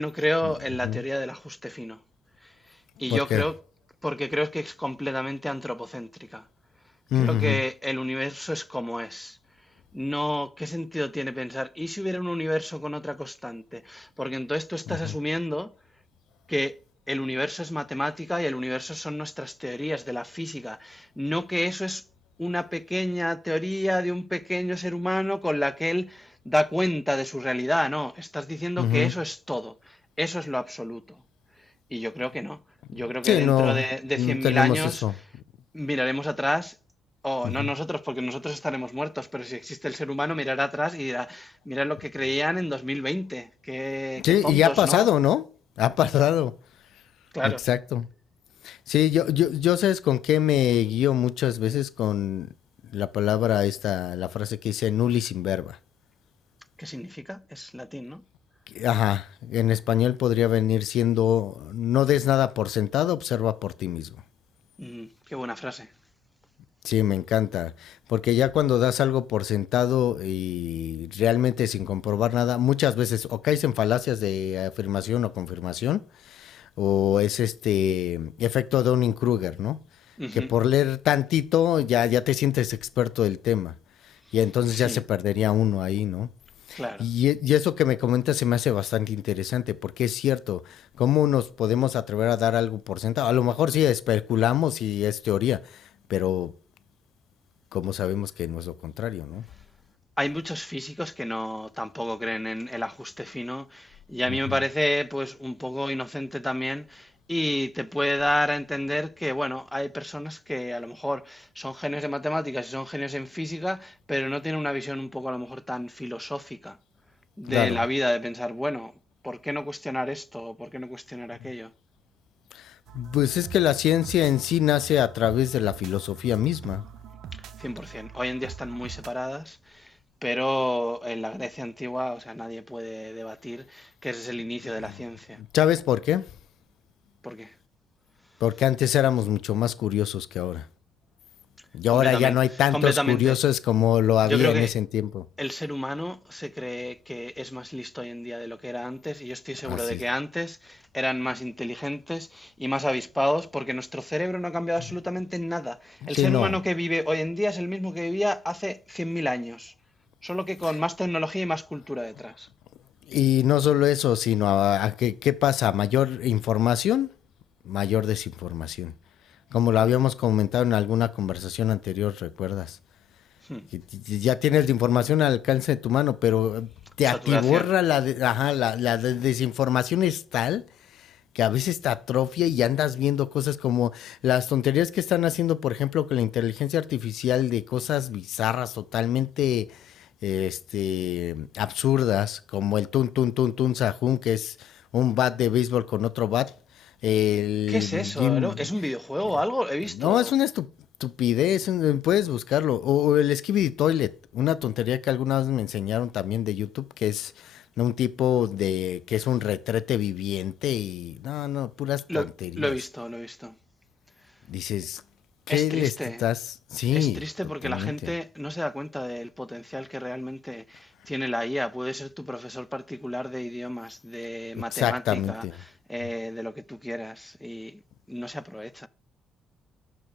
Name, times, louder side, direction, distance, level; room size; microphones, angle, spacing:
voice 1, 0.0-2.0 2.4-2.5 3.0-3.5 4.0-6.4 7.2-9.4 9.9-15.7 16.5-16.8 17.1-22.0 22.4-31.2 31.9-32.6 32.9-35.0 35.7-36.8 37.2-45.1 47.3-47.6 56.8-58.2 64.8-65.9 80.2-80.5 84.7-85.0 86.7-87.0 100.2-116.8 117.4-118.9 119.2-121.7 127.6-129.9 130.2-135.4 137.2-137.5 141.9-142.4 142.7-143.4 144.2-144.7 145.4-159.7 160.2-162.5 173.5-173.7 177.0-177.7 197.7-200.3 212.1-212.3 212.6-213.5 215.5-216.2 216.9-227.8 228.1-228.9, left 1 dB, 5° left, 0.4 m, -30 dB
voice 2, 3.1-3.5 7.1-7.6 15.0-15.1 28.8-29.1 33.2-33.8 34.2-35.1 37.4-37.7 44.2-45.4 45.8-46.5 47.4-48.1 48.6-52.5 52.9-55.8 58.7-64.1 66.8-79.8 80.4-83.7 84.3-86.3 86.7-95.8 96.1-96.5 97.7-99.4 104.3-104.6 117.5-117.8 122.5-126.8 134.8-134.9 135.4-136.3 138.4-140.7 141.7-145.3 149.6-150.0 156.0-156.6 163.1-167.1 167.7-168.9 169.5-172.8 173.7-176.7 177.0-180.6 181.3-196.5 197.0-198.7 199.9-200.7 201.0-212.7 214.5-215.0 215.5-215.9 216.2-217.2 217.6-218.1 224.5-225.5, left 11 dB, 80° left, 0.4 m, -24 dB
sound 1, 122.9-129.1, right 7 dB, 80° right, 0.7 m, -43 dB
6.1 x 4.5 x 6.4 m
cardioid pair, 90°, 0 cm